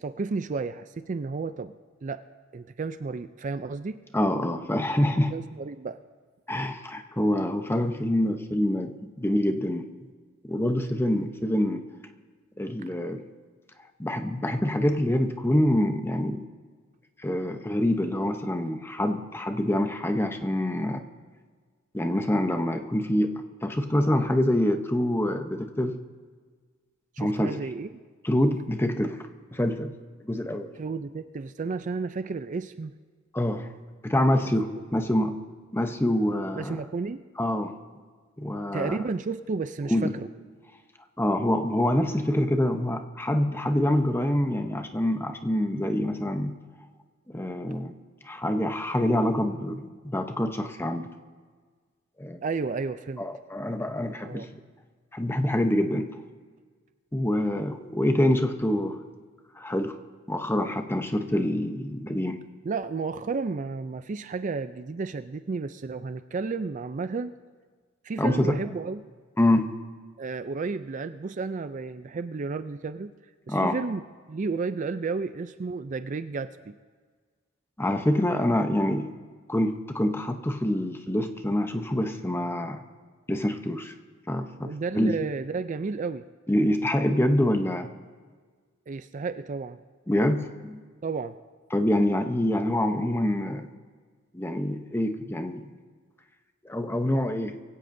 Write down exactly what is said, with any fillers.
استوقفني شويه، حسيت ان هو طب لا انت كده مش مريض، فاهم قصدي؟ اه اه ف... كده مش مريض بقى. هو هو فعلا فيلم فيلم جميل جدا. وبرضه سيفن سيفن ال... بحب بحب الحاجات اللي هي بتكون يعني آه، غريبة، اللي هو مثلا حد حد بيعمل حاجة عشان يعني مثلا لما يكون في. طب شفت مثلا حاجة زي ترو ديتكتيف؟ هو شفت حاجه مسلسل زي ايه؟ ترو ديتكتيف، مسلسل الجزء الأول. ترو ديتكتيف، استنى عشان انا فاكر الاسم. اه بتاع ماسيو بس ماسيو ما- ماسيو ماشي اه ماكوني. آه، تقريبا شفته بس مش وكودي. فاكره. اه هو هو نفس الفكرة كده، هو حد حد بيعمل جرائم يعني عشان عشان زي مثلا آه حاجة حاجة ليها علاقة ب- باعتقاد شخصي عنده. ايوه ايوه فهمت. اه انا بقى انا بحب اه ال- بحب بحب الحاجات دي جدا. و... وايه تاني شفته حلو مؤخرا، حتى مش شرط القديم؟ لا مؤخرا ما ما فيش حاجه جديده شدتني، بس لو هنتكلم عامه في او فيلم مسلسل. بحبه قوي. امم آه قريب لقلب، بص انا ب- يعني بحب ليوناردو دي كابريو، بس في اه فيلم ليه قريب لقلبي قوي اسمه ذا جريت جاتسبي. على فكرة انا يعني كنت كنت حاطه في ال... في الليست اللي انا هشوفه، بس ما لسه ما شفتوش. ف... ف... ده هل اللي ده جميل قوي. ي- يستحق بجد ولا؟ يستحق طبعا. بجد؟ طبعا. طب يعني يعني يعني هو عموما يعني ايه يعني، او او نوعه ايه؟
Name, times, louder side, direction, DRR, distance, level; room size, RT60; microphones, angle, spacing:
voice 1, 0.0-1.7 2.0-2.2 2.5-4.0 5.3-6.0 27.2-27.9 30.8-33.0 34.7-34.8 36.5-37.2 38.7-40.3 52.4-53.2 54.2-54.5 62.6-67.3 68.0-69.1 70.2-73.1 73.5-74.0 74.3-76.8 84.6-86.2 88.9-89.8 91.0-91.4, right 4 dB, 40° right, 11 dB, 0.4 m, -32 dB
voice 2, 4.1-5.4 6.5-9.9 10.4-11.8 12.6-13.2 14.0-16.4 17.2-21.1 21.9-23.3 23.6-26.0 27.2-27.6 28.2-29.2 29.5-29.9 30.3-30.7 33.3-33.7 34.0-35.4 35.7-36.8 37.4-37.8 38.4-39.0 39.8-40.1 41.2-46.5 47.3-47.9 48.2-51.1 52.2-52.4 53.2-54.5 55.1-56.2 57.1-59.0 59.6-60.0 60.3-62.4 68.2-68.7 69.4-69.8 73.5-73.8 77.8-79.1 79.5-82.8 83.3-83.9 84.3-85.2 86.5-87.9 90.1-90.8 91.7-93.7 94.3-95.7 96.6-97.6, left 1 dB, 10° left, 6 dB, 0.8 m, -26 dB
23.0 x 16.0 x 2.7 m, 1.5 s
head